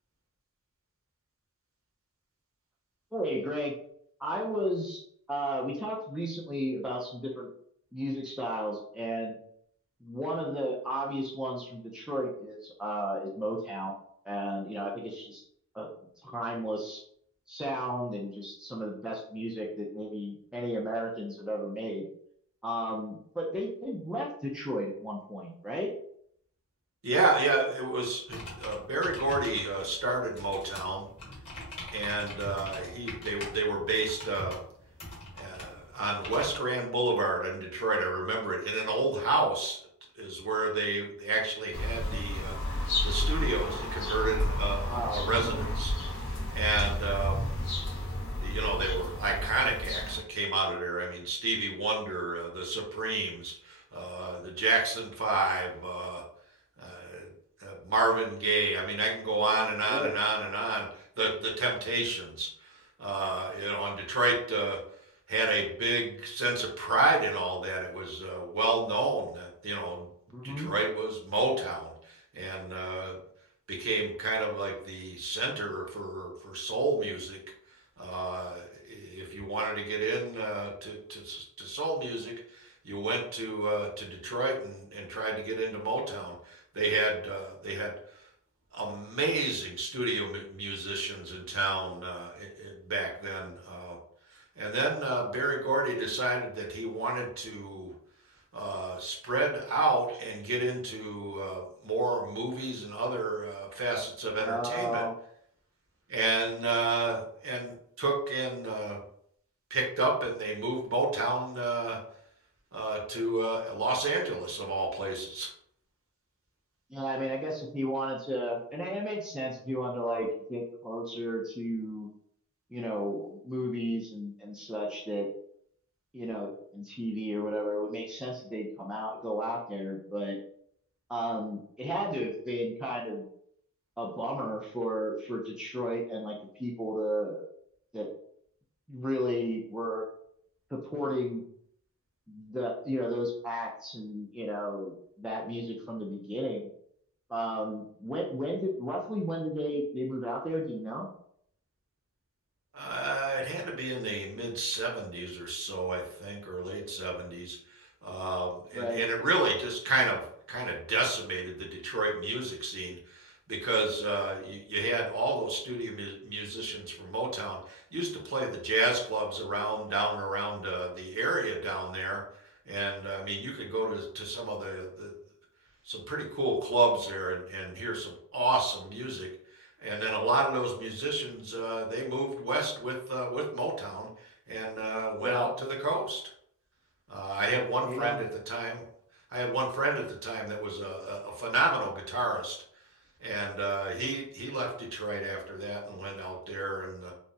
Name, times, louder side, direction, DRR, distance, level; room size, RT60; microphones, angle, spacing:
voice 1, 3.1-3.7 4.2-5.0 5.3-7.5 7.9-9.4 10.0-13.9 14.2-15.4 15.7-15.9 16.2-17.0 17.5-22.1 22.6-25.9 44.9-45.2 59.9-60.1 70.3-70.7 104.4-105.1 116.9-122.1 122.7-125.3 126.1-130.4 131.1-133.3 134.0-137.5 137.9-138.1 138.9-140.1 140.7-141.4 142.3-146.6 147.3-151.1 158.7-159.1 185.2-185.5 187.8-188.2, equal, 5° right, -4 dB, 0.3 m, -34 dB
voice 2, 27.0-31.1 31.9-34.5 35.4-39.8 40.2-42.5 43.0-45.9 46.2-47.4 48.4-56.2 56.8-57.3 57.6-64.8 65.3-70.1 70.4-73.2 73.7-77.4 78.0-87.9 88.7-94.0 94.6-97.9 98.5-105.0 106.1-109.0 109.7-112.0 112.7-115.5 152.7-157.6 158.0-160.2 160.5-172.2 172.7-175.1 175.9-179.3 179.8-184.1 184.5-186.2 187.1-188.8 189.3-192.6 193.2-197.1, right 2 dB, 60° right, 0 dB, 0.8 m, -31 dB
sound 1, 28.3-36.6, left 1 dB, 25° left, 1.0 m, -43 dB
sound 2, 41.7-50.2, left 1 dB, 60° left, 0.8 m, -32 dB
3.3 x 2.0 x 2.6 m, 0.65 s
head